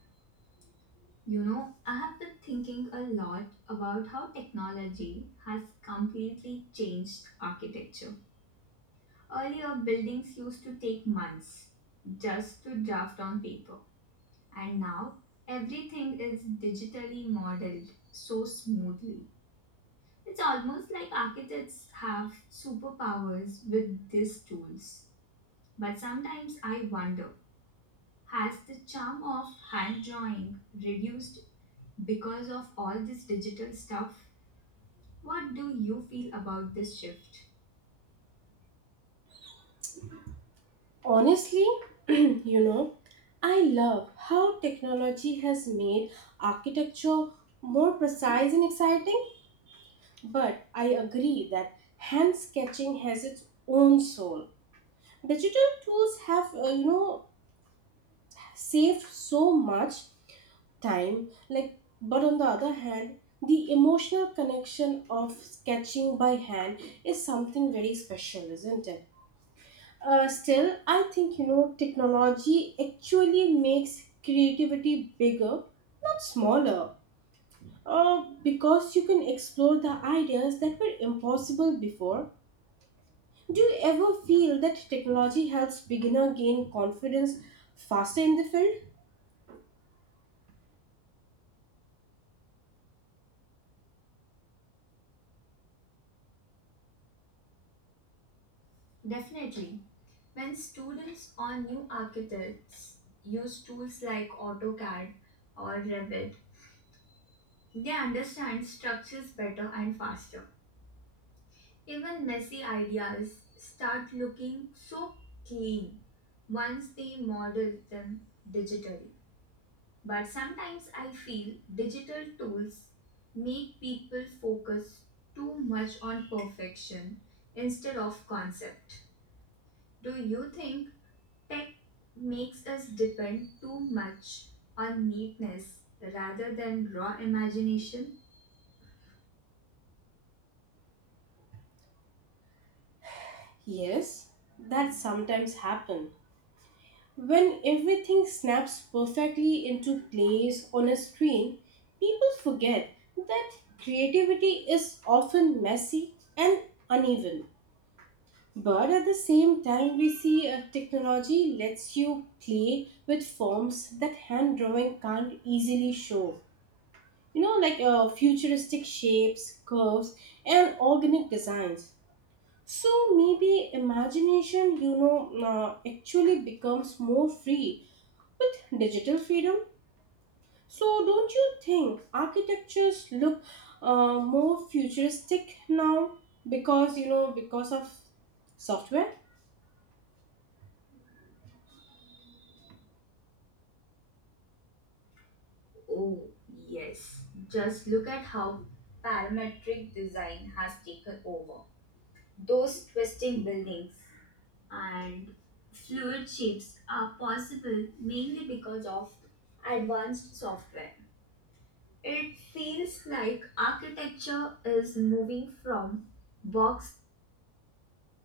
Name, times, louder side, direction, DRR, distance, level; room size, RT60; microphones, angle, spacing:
voice 1, 1.3-8.2 9.3-11.6 12.0-13.8 14.5-15.1 15.5-19.2 20.4-21.6 21.9-25.0 25.8-27.3 28.3-31.3 31.8-34.1 35.2-37.4 99.0-99.8 100.4-102.9 103.2-105.1 105.6-106.3 106.6-106.7 107.7-110.4 111.9-113.3 113.6-115.1 115.5-116.0 116.5-118.2 118.4-119.1 120.0-122.7 123.3-124.9 125.4-127.1 127.5-129.0 130.0-130.8 131.5-131.7 132.2-134.4 134.8-135.7 136.0-138.1 195.9-198.7 199.0-201.6 202.4-204.2 204.7-205.3 205.7-206.6 206.9-209.1 209.6-210.9 212.0-216.0 216.4-216.9, right 2 dB, 80° left, -3 dB, 2.2 m, -35 dB
voice 2, 41.0-42.9 43.4-47.3 47.6-49.3 50.2-51.7 52.0-53.4 53.7-54.4 55.2-57.2 58.4-60.0 60.8-61.7 62.0-63.1 63.4-69.0 69.8-73.9 74.2-75.6 76.0-76.9 77.6-82.3 83.5-87.5 87.9-88.8 89.5-89.6 143.0-144.1 144.6-146.1 147.2-151.5 152.0-152.9 153.3-156.1 156.4-157.4 158.6-166.3 167.3-171.8 172.7-177.7 178.4-179.7 180.8-186.1 186.5-187.9 188.6-189.1, right 6 dB, 65° right, 4 dB, 0.8 m, -27 dB
4.7 x 2.4 x 3.2 m, 0.33 s
omnidirectional pair, 1.5 m